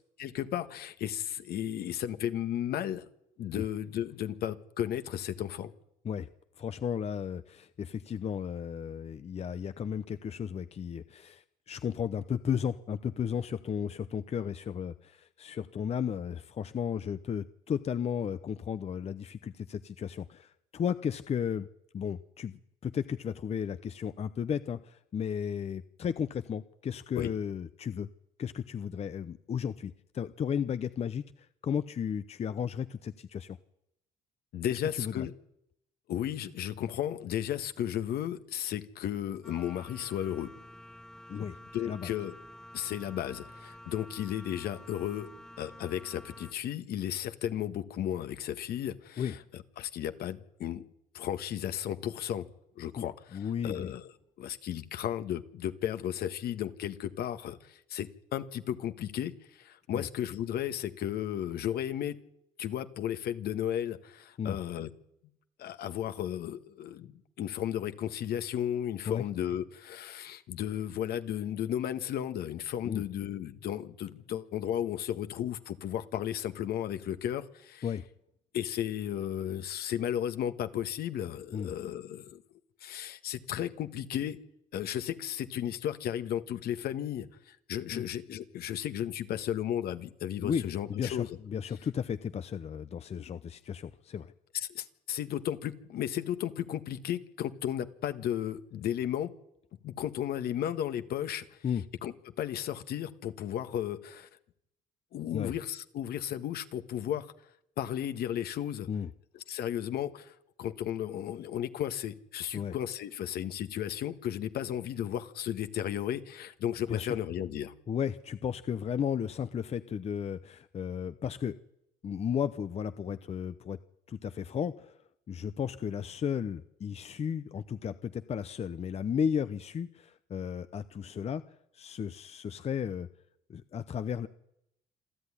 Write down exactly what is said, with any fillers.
quelque part. Et, et, et ça me fait mal de, de, de ne pas connaître cet enfant. Ouais, franchement, là, euh, effectivement, euh, il y a, il y a quand même quelque chose ouais, qui, je comprends, d'un peu pesant, un peu pesant sur ton, sur ton cœur et sur, euh, sur ton âme. Euh, Franchement, je peux totalement euh, comprendre la difficulté de cette situation. Toi, qu'est-ce que, bon, tu, peut-être que tu vas trouver la question un peu bête, hein, mais très concrètement, qu'est-ce Oui. que tu veux? Qu'est-ce que tu voudrais euh, aujourd'hui? Tu aurais une baguette magique, comment tu, tu arrangerais toute cette situation? Qu'est-ce que Déjà, tu ce voudrais? que, oui, je, je comprends. Déjà, ce que je veux, c'est que mon mari soit heureux. Oui, c'est la Donc, base. euh, c'est la base. Donc, il est déjà heureux euh, avec sa petite fille. Il est certainement beaucoup moins avec sa fille, Oui, euh, parce qu'il n'y a pas une franchise à cent pour cent, je crois. oui, oui. Euh, parce qu'il craint de, de perdre sa fille. Donc, quelque part, euh, c'est un petit peu compliqué. Moi, ce Oui. que je voudrais, c'est que j'aurais aimé, tu vois, pour les fêtes de Noël, Hmm. euh, avoir euh, une forme de réconciliation, une Ouais. forme de, de voilà de, de no man's land, une forme de, Hmm. de- d'en- de- d'endroit où on se retrouve pour pouvoir parler simplement avec le cœur. Ouais. Et c'est euh, c'est malheureusement pas possible. Hmm. Euh, c'est très compliqué. Euh, je sais que c'est une histoire qui arrive dans toutes les familles. Je, je- Hmm. j'ai- je- je sais que je ne suis pas seul au monde à, vi- à vivre ce Oui, genre de bien sûr, choses. bien sûr, tout à fait. T'es pas seul euh, dans ce genre de situation, c'est vrai. C'est c'est d'autant plus, mais c'est d'autant plus compliqué quand on n'a pas de d'éléments, ou quand on a les mains dans les poches Hmm. et qu'on ne peut pas les sortir pour pouvoir euh, Ouais. ouvrir, s- ouvrir sa bouche pour pouvoir parler et dire les choses Hmm. sérieusement quand on, on- on est coincé. Je suis Ouais. coincé face à une situation que je n'ai pas envie de voir se détériorer, donc je Bien préfère ne sûr. rien dire. Ouais, tu penses que vraiment le simple fait de, heu, parce que moi, pour voilà, pour être, heu, pour être tout à fait franc, je pense que la seule issue, en tout cas peut-être pas la seule, mais la meilleure issue, heu, à tout cela, ce ce serait, heu, à travers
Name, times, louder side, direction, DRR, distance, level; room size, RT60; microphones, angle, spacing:
voice 1, 0.2-3.0 3.4-5.7 27.2-27.3 34.5-35.3 36.1-40.5 41.3-41.5 41.7-42.3 42.7-45.3 45.6-50.9 51.1-52.5 52.8-53.4 53.6-54.1 54.4-62.2 62.6-64.9 65.6-77.9 78.5-82.4 82.8-84.4 84.7-91.4 94.5-99.3 99.8-101.6 102.0-104.3 105.1-107.3 107.8-108.9 109.5-117.7, left 10 dB, 65° left, 10 dB, 1.6 m, -34 dB
voice 2, 6.6-21.7 21.9-28.1 28.4-33.6 34.9-35.3 41.3-41.6 41.8-42.1 49.2-49.3 53.0-53.1 53.3-53.9 59.9-60.1 64.4-64.6 69.1-69.2 72.8-73.0 77.8-78.0 81.5-81.7 87.9-88.0 90.4-90.6 90.9-94.3 101.6-101.8 105.3-105.5 108.9-109.1 112.5-112.7 116.9-117.1 117.9-121.5 122.0-123.8 124.1-125.0 125.3-131.4 131.7-133.1 133.5-134.3, left 8 dB, 40° left, 12 dB, 0.8 m, -34 dB
sound 1, 39.4-46.5, left 1 dB, 5° left, 0.9 m, -50 dB
27.5 x 13.0 x 10.0 m, 0.81 s
cardioid pair, 110°, 17 cm